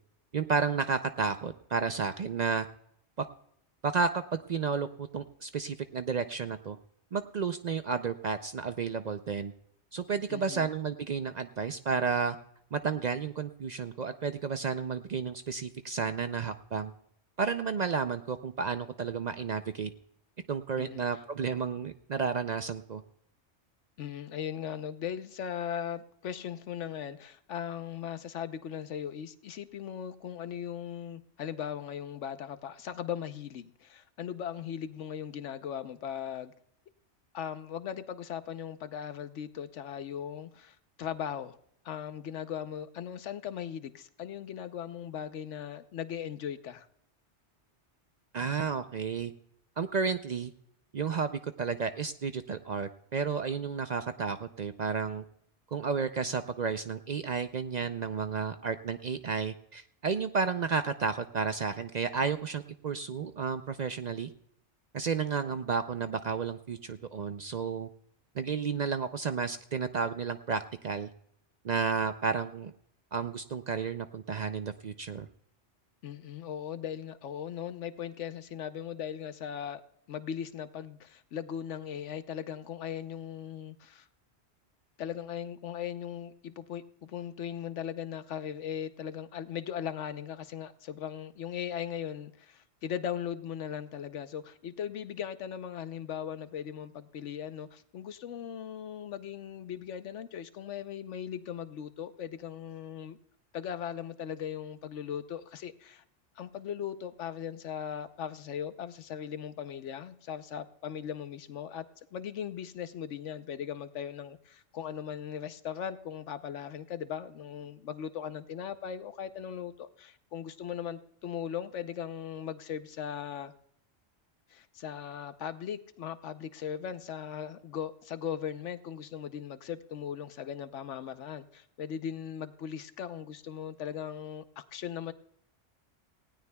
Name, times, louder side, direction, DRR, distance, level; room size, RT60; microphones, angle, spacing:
voice 1, 0.3-2.7 3.2-3.3 3.8-4.2 4.5-6.8 7.1-9.5 9.9-12.4 12.7-16.9 17.4-19.9 20.5-23.0 48.3-49.3 49.8-50.5 50.9-55.2 55.7-64.3 64.9-67.9 68.3-71.1 71.6-72.7 73.1-75.3, right 5 dB, 55° right, 9 dB, 0.5 m, -32 dB
voice 2, 10.3-10.7 20.8-21.0 24.0-36.5 37.3-41.6 41.8-46.9 76.0-79.8 80.1-84.1 85.0-103.2 103.5-106.0 106.4-111.8 112.1-123.5 124.5-135.1, left 9 dB, 90° left, 11 dB, 1.1 m, -38 dB
19.0 x 16.5 x 2.3 m, 0.71 s
omnidirectional pair, 1.2 m